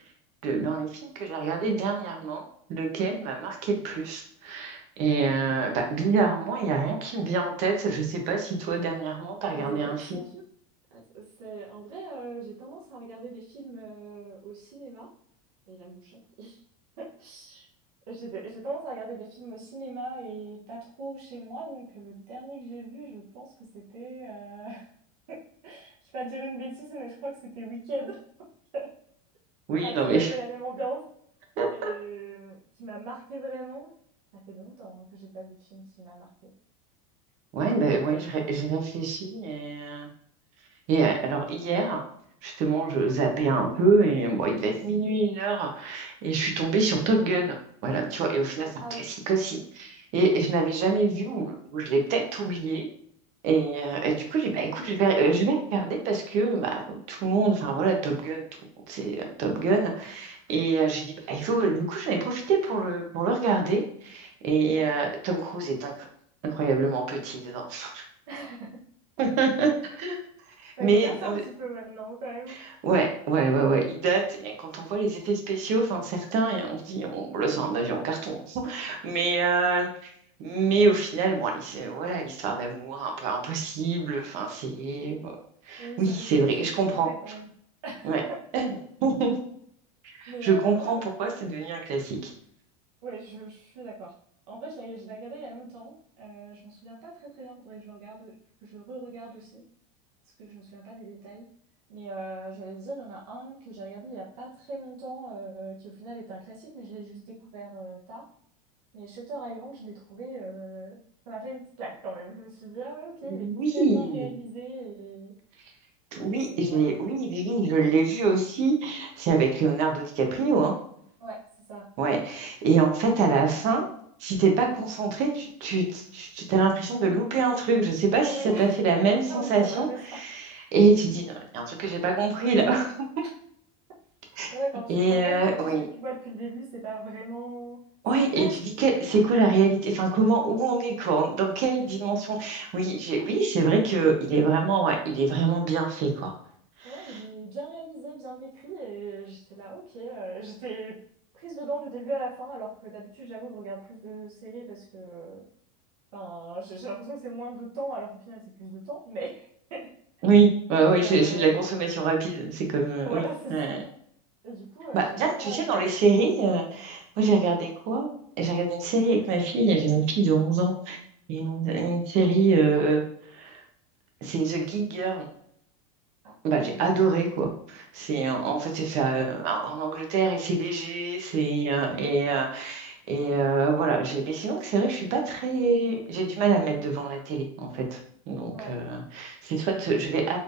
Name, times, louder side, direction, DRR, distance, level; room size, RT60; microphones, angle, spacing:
voice 1, 0.4-2.4 2.7-10.2 29.7-30.3 31.6-31.9 37.5-40.1 40.9-42.0 42.4-47.6 47.8-52.9 53.4-58.4 58.9-66.1 66.4-68.0 69.2-70.2 70.6-71.3 72.8-79.9 80.4-85.3 85.7-87.1 88.0-88.2 88.5-88.7 89.0-89.4 90.2-92.3 113.3-114.3 116.1-120.7 122.0-123.8 124.2-129.9 130.1-133.2 134.4-134.5 134.9-135.9 138.0-138.5 138.8-146.3 146.8-147.2 160.2-163.2 163.5-163.8 164.9-168.1 168.4-171.0 171.3-173.0 173.3-173.6 174.2-175.3 176.4-188.0 188.3-190.4, right 4 dB, 40° right, 3 dB, 0.8 m, -25 dB
voice 2, 9.5-10.4 10.9-15.1 15.7-16.6 17.0-17.7 18.1-24.9 25.3-28.2 28.7-28.9 29.8-31.1 31.7-33.9 34.5-36.3 48.8-49.0 68.3-68.7 70.8-72.6 85.8-86.2 86.9-87.5 87.8-88.4 90.3-91.0 93.0-94.1 94.5-98.3 98.6-99.6 100.4-101.4 101.9-108.3 108.9-111.0 111.3-115.3 116.5-116.8 121.2-121.4 121.7-121.9 128.3-128.8 129.3-130.2 134.5-137.8 138.3-138.5 139.1-139.2 146.8-151.0 151.3-155.4 156.1-159.9 160.8-161.7 163.0-163.9 164.4-165.8 176.2-177.0 188.5-188.8, right 3 dB, 85° right, -4 dB, 1.1 m, -39 dB
4.2 x 3.2 x 2.6 m, 0.64 s
supercardioid pair, 165°, 19 cm